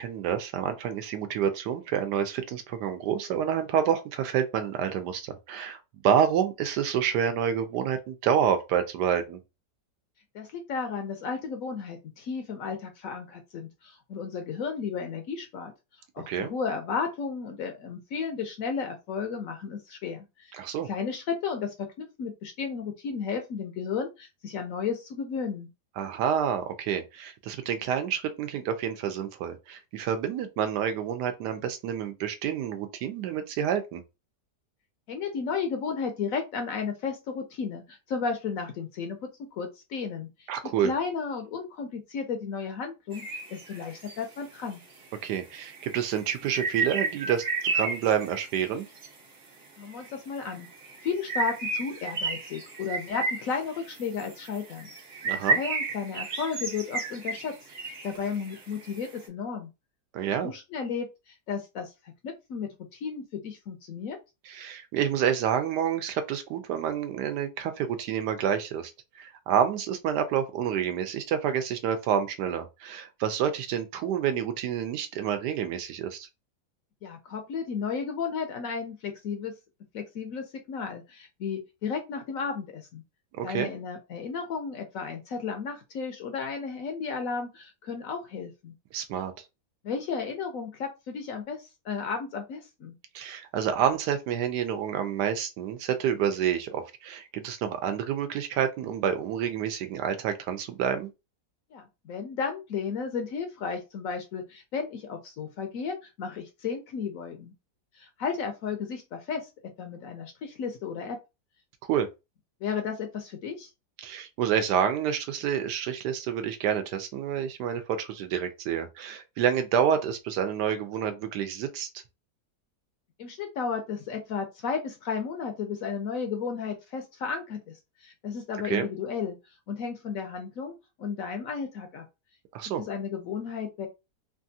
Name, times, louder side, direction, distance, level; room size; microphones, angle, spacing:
voice 1, 0.0-9.4 16.3-16.5 20.5-20.9 26.0-34.0 40.5-40.9 45.2-48.9 55.2-55.6 60.1-60.5 64.4-76.3 83.4-83.7 88.9-89.3 93.1-101.1 111.9-112.1 114.0-121.9 128.6-128.9 132.5-132.8, right 8 dB, 80° right, 1.2 m, -28 dB
voice 2, 10.3-15.7 16.1-25.7 35.1-40.5 40.8-44.8 49.8-50.7 51.0-54.9 55.3-57.5 58.0-59.7 60.4-61.9 62.2-64.2 77.0-79.5 79.9-83.0 83.4-88.7 89.8-92.9 101.7-107.5 108.0-109.5 109.8-111.2 112.6-113.7 123.2-129.4 129.7-132.1 132.8-133.9, left 6 dB, 70° left, 0.9 m, -33 dB
sound 1, 43.1-44.1 45.1-45.2 45.4-49.1 49.9-50.1 50.4-59.1, right 4 dB, 45° right, 1.0 m, -32 dB
3.3 x 2.4 x 2.6 m
omnidirectional pair, 1.8 m